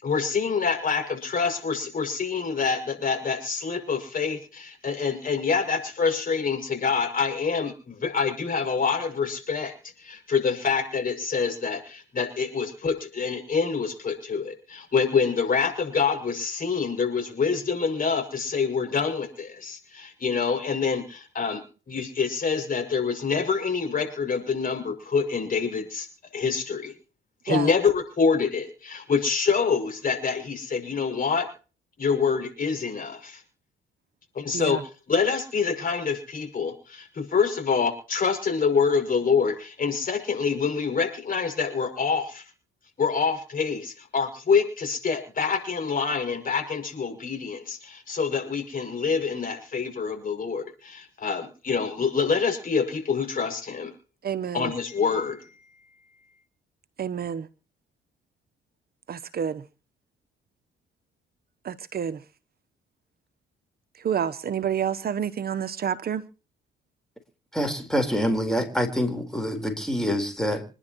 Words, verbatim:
we're seeing that lack of trust. We're, we're seeing that, that, that, that slip of faith. And, and, and yeah, that's frustrating to God. I am, I do have a lot of respect for the fact that it says that, that it was put, to, an end was put to it. When, when the wrath of God was seen, there was wisdom enough to say, we're done with this, you know, and then um, you, it says that there was never any record of the number put in David's history. He yeah. never recorded it, which shows that, that he said, you know what, your word is enough. And so yeah. let us be the kind of people who, first of all, trust in the word of the Lord. And secondly, when we recognize that we're off, we're off pace, are quick to step back in line and back into obedience so that we can live in that favor of the Lord. Uh, you know, l- let us be a people who trust him Amen. On his word. Amen. That's good. That's good. Who else? Anybody else have anything on this chapter? Pastor, Pastor Emily, I, I think the, the key is that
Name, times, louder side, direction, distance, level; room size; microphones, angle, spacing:
voice 1, 0.0-9.7 10.0-21.6 21.9-26.1 26.3-26.9 27.4-31.5 32.0-33.4 34.3-34.8 35.1-42.4 43.0-53.9 54.5-55.4, left 5 dB, 45° left, 6.6 m, -26 dB
voice 2, 54.2-54.7 57.0-57.5 59.1-59.6 61.6-62.2 64.0-66.2, right 8 dB, 50° right, 1.0 m, -28 dB
voice 3, 67.5-70.6, equal, ahead, 4.3 m, -26 dB
26.5 x 11.0 x 3.1 m
cardioid pair, 90°, 20 cm